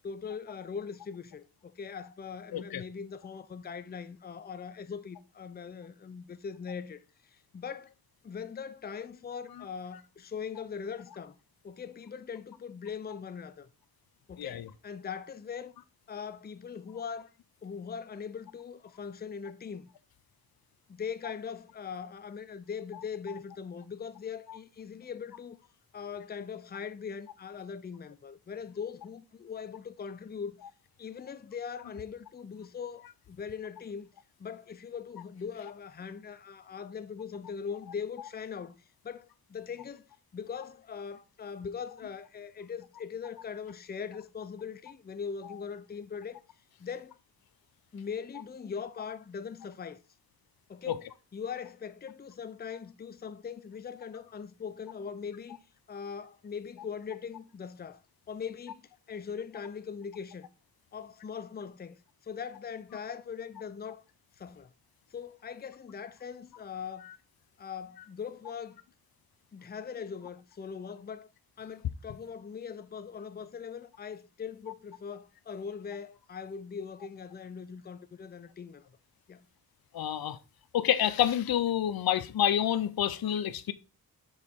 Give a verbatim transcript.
total uh, role distribution, okay, as per uh, m- Okay. maybe in the form of a guideline uh, or a S O P, um, uh, um, which is narrated. But when the time for uh, showing up the results come, okay, people tend to put blame on one another, Yeah, okay, yeah. and that is where uh, people who are who are unable to function in a team, they kind of uh, I mean uh, they they benefit the most because they are e- easily able to uh, kind of hide behind o- other team members, whereas those who, who are able to contribute, even if they are unable to do so well in a team, but if you were to do a, a hand uh, uh, ask them to do something alone, they would shine out. But the thing is, because uh, uh, because uh, it is it is a kind of a shared responsibility when you're working on a team project, then merely doing your part doesn't suffice. Okay, Okay. you are expected to sometimes do some things which are kind of unspoken, or maybe uh, maybe coordinating the stuff, or maybe ensuring timely communication of small small things so that the entire project does not suffer. So I guess in that sense, uh, uh, group work has an edge over solo work. But I mean, talking about me as a person on a personal level, I still would prefer a role where I would be working as an individual contributor than a team member. Yeah. Uh, okay. Uh, coming to my my own personal experience.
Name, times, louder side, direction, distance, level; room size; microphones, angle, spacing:
voice 1, 0.0-7.9 8.2-11.4 11.6-13.7 14.3-15.7 16.1-17.3 17.6-19.9 20.9-25.6 25.9-30.6 31.0-34.1 34.4-46.4 46.8-47.1 47.9-50.0 50.7-51.0 51.3-55.6 55.9-60.5 60.9-64.0 64.4-64.7 65.1-67.1 67.6-68.8 69.5-71.3 71.6-78.9 79.3-79.4, left 6 dB, 25° left, 0.5 m, -41 dB
voice 2, 2.5-2.8 14.4-14.7 50.9-51.0 79.9-80.4 80.7-83.7, left 10 dB, 70° left, 0.6 m, -28 dB
6.6 x 4.8 x 3.6 m
wide cardioid pair, 95°, 38 cm